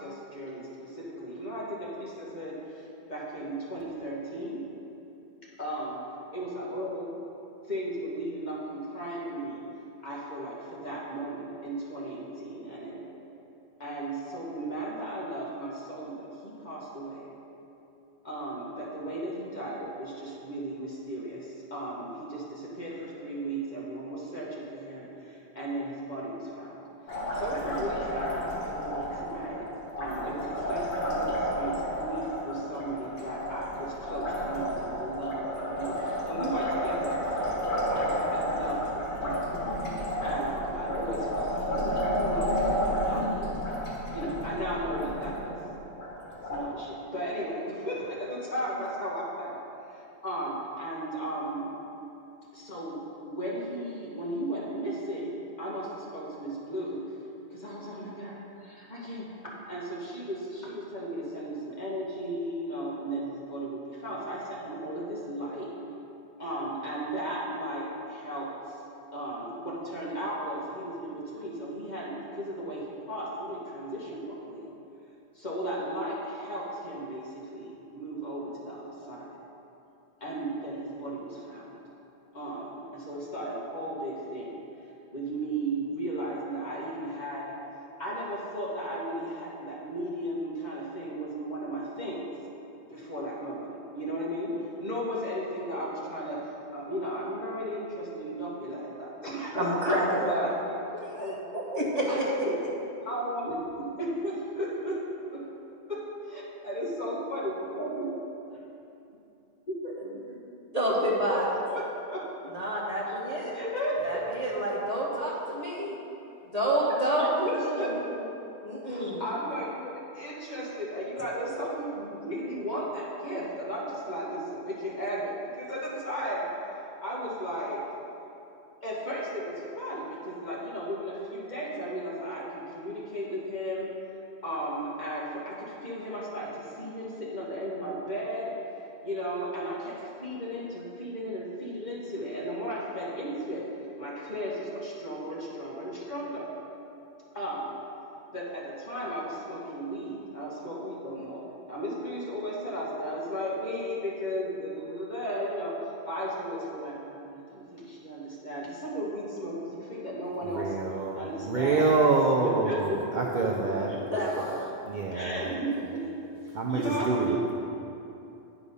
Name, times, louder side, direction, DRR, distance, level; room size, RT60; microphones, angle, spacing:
voice 1, 0.0-4.6 5.6-6.0 6.3-7.1 7.7-9.6 10.0-13.0 13.8-17.4 18.2-26.8 27.3-29.7 30.0-39.7 40.2-43.5 44.1-45.6 46.5-49.6 49.9-51.7 52.5-57.0 57.5-65.7 66.4-68.7 69.1-74.7 75.3-79.3 80.2-81.8 82.3-84.6 85.1-87.5 88.0-92.3 92.9-99.9 100.2-100.7 101.2-101.5 102.0-102.6 103.0-105.0 105.3-105.5 105.9-106.0 106.3-108.1 109.7-109.8 110.9-111.0 111.3-112.2 113.5-114.2 115.1-115.2 117.2-117.9 118.8-126.5 126.7-127.8 128.8-133.9 134.4-138.6 139.0-146.5 147.3-147.7 148.3-151.4 151.7-155.7 156.1-160.8 161.1-161.9 162.4-164.4 165.1-166.1 166.7-167.4, right 1 dB, 40° left, -6 dB, 1.7 m, -35 dB
Liquid, 27.1-46.6, equal, 85° left, 1.7 m, -31 dB
voice 2, 99.6-100.5 100.9-101.2 101.5-102.5 110.7-111.5 112.5-113.6 114.0-116.0 116.5-118.0 118.6-119.2 121.3-121.5 164.0-164.6, right 1 dB, 35° right, -4 dB, 1.3 m, -29 dB
voice 3, 160.4-163.9 164.8-165.5 166.5-167.5, right 3 dB, 55° right, -1 dB, 0.6 m, -27 dB
9.9 x 4.9 x 5.4 m, 2.8 s
omnidirectional pair, 1.1 m